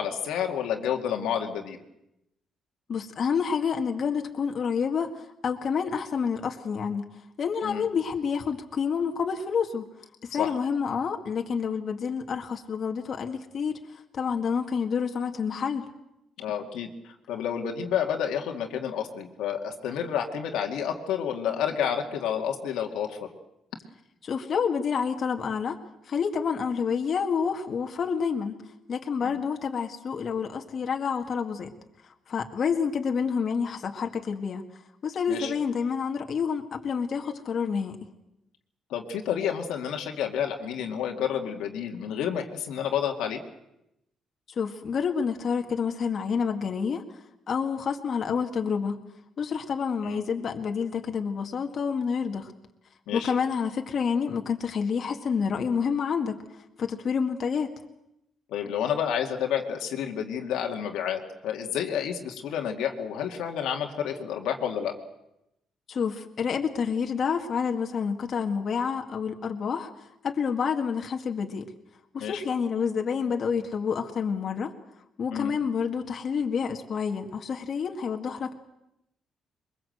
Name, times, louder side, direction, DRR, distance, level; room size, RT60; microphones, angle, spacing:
voice 1, 0.0-1.8 7.6-7.8 10.4-10.5 16.4-23.3 29.2-29.4 35.3-35.5 38.9-43.4 50.0-50.2 53.1-53.3 58.5-64.9 72.2-72.4 75.3-75.5, left 8 dB, 90° left, 3 dB, 2.2 m, -30 dB
voice 2, 2.9-7.1 7.4-9.9 10.2-15.8 24.2-25.8 26.1-28.6 28.9-31.7 32.3-34.6 35.0-38.0 44.5-47.0 47.5-49.0 49.4-52.5 53.1-57.7 65.9-69.9 70.2-71.7 72.1-74.7 75.2-78.5, left 6 dB, 55° left, 4 dB, 1.9 m, -28 dB
22.5 x 22.0 x 7.9 m, 0.86 s
cardioid pair, 90°, 0 cm